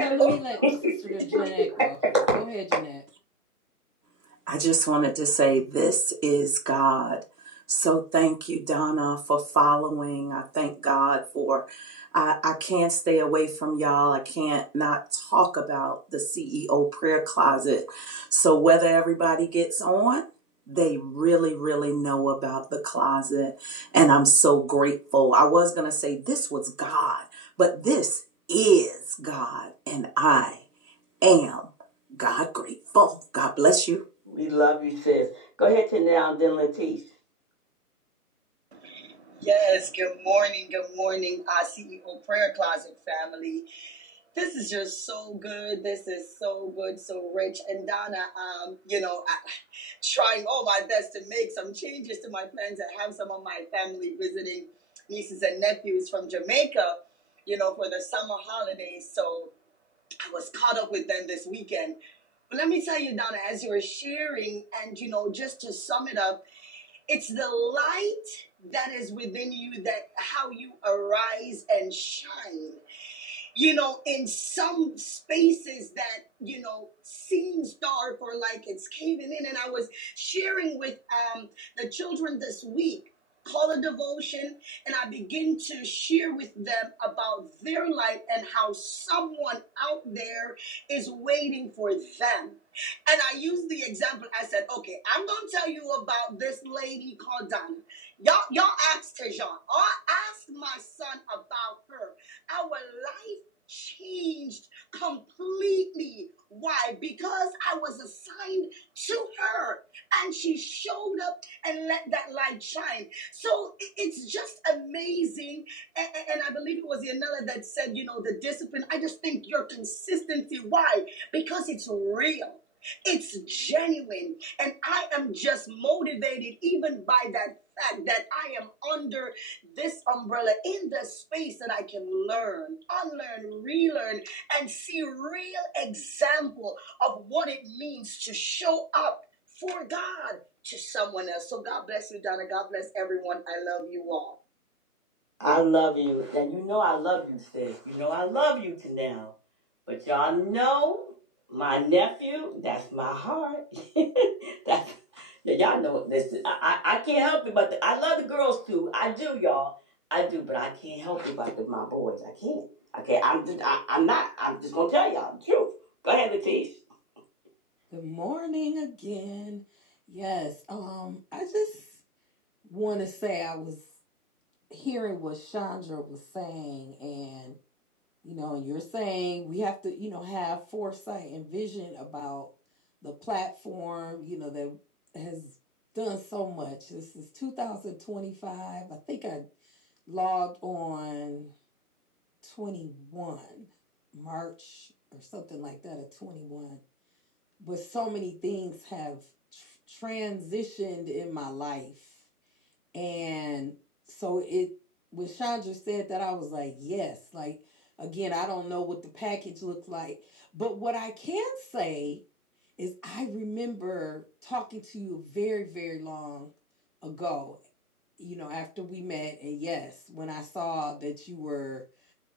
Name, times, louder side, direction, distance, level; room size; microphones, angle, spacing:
voice 1, 0.0-0.6 0.8-2.0 2.3-3.0 167.9-172.0 172.7-173.8 174.7-177.6 178.2-182.5 183.0-184.8 185.1-185.5 185.9-189.8 190.1-191.5 192.4-193.7 194.1-196.8 197.6-199.2 199.5-202.2 202.9-203.7 204.1-204.7 205.1-212.2 212.8-216.5 217.0-217.6 218.2-221.8, left 1 dB, ahead, 0.4 m, -35 dB
voice 2, 0.6-2.4 34.3-37.0 145.4-149.3 149.9-151.1 151.5-159.7 160.1-162.7 162.9-165.7 166.0-166.7, right 1 dB, 20° right, 0.9 m, -25 dB
voice 3, 4.5-7.2 7.7-20.2 20.7-28.2 28.5-30.6 31.2-31.6 32.2-34.0, right 3 dB, 85° right, 1.2 m, -23 dB
voice 4, 38.7-54.7 55.1-56.9 57.5-59.5 60.2-62.1 62.5-83.0 83.5-103.4 103.7-106.3 106.5-109.8 110.1-122.6 122.8-139.1 139.6-140.4 140.6-144.3, right 4 dB, 45° right, 0.9 m, -29 dB
3.7 x 3.2 x 3.6 m
figure-of-eight pair, 165°, 46 cm